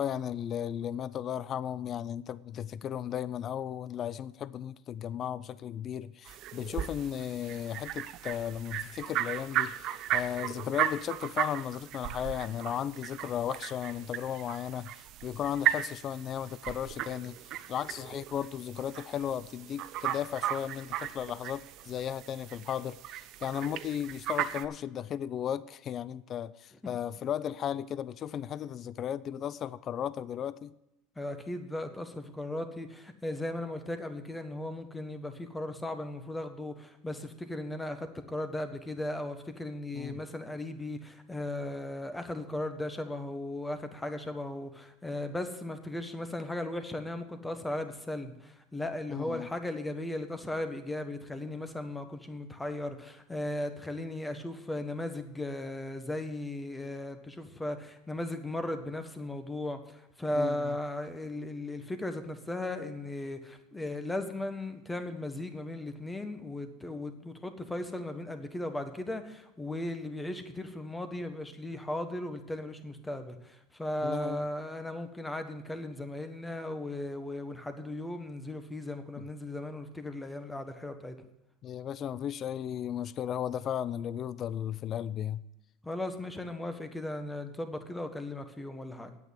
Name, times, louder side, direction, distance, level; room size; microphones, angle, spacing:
voice 1, 0.0-30.7 39.9-40.2 49.1-49.5 60.3-60.8 74.0-74.5 79.2-79.3 81.6-85.4, left 9 dB, 40° left, 0.4 m, -35 dB
sound 1, 6.3-24.7, right 12 dB, 55° right, 0.6 m, -36 dB
voice 2, 31.2-81.2 85.8-89.1, left 1 dB, 10° left, 1.4 m, -37 dB
8.9 x 8.4 x 7.2 m
hypercardioid pair, 95°, 0 cm